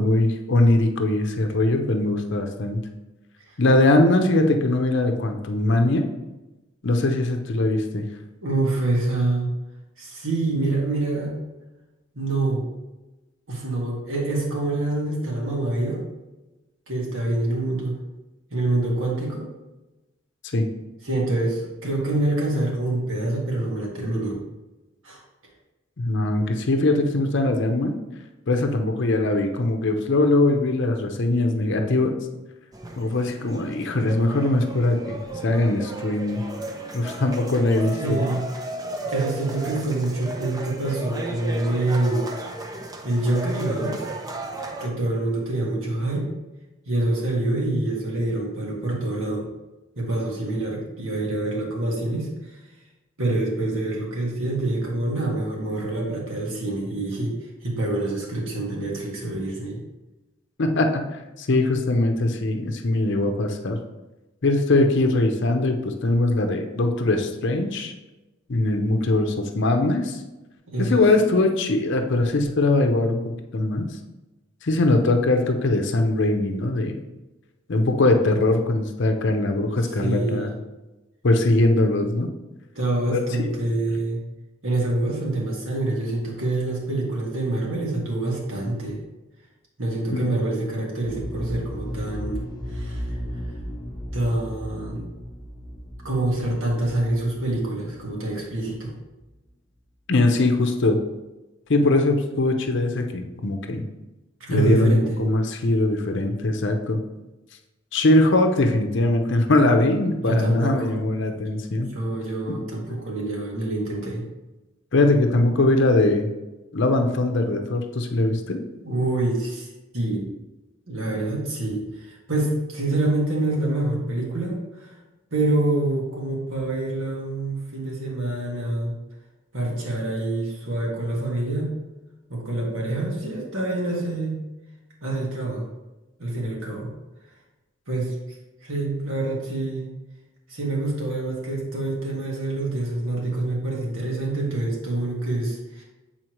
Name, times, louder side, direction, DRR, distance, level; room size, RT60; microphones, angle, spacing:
voice 1, 0.0-2.8 3.6-6.0 6.8-8.1 20.5-20.7 26.0-27.9 28.5-32.2 33.0-36.4 36.9-38.2 60.6-61.0 61.4-63.8 64.4-67.9 68.5-70.2 70.8-73.9 74.6-77.0 77.7-80.5 81.2-82.3 83.1-83.2 90.1-90.2 100.1-101.0 101.7-103.8 104.5-107.0 107.9-111.9 112.5-112.6 114.9-116.3 116.7-118.6, left 2 dB, 60° left, 5 dB, 0.7 m, -21 dB
voice 2, 8.4-9.5 10.0-11.4 12.1-12.6 13.5-16.0 16.9-18.0 18.5-19.5 21.0-24.4 25.0-25.2 38.0-38.4 39.1-42.3 43.0-44.0 44.8-46.3 46.9-49.5 50.0-52.6 53.2-57.3 57.6-59.8 70.7-71.0 79.8-80.5 82.8-84.2 84.6-89.0 89.8-92.4 92.7-93.1 94.1-95.1 96.0-99.0 104.4-105.2 110.2-111.0 111.9-114.2 118.8-119.7 119.9-120.3 120.9-125.0 125.3-128.9 129.5-131.8 132.3-134.4 135.0-135.6 136.2-136.9 137.9-139.9 140.5-145.8, right 2 dB, 80° right, -3 dB, 1.8 m, -26 dB
sound 1, 32.7-44.9, right 2 dB, 20° right, 0.5 m, -34 dB
sound 2, 91.1-98.8 99.1-99.2, equal, 20° left, 0.8 m, -35 dB
7.8 x 4.2 x 3.0 m, 1.1 s
head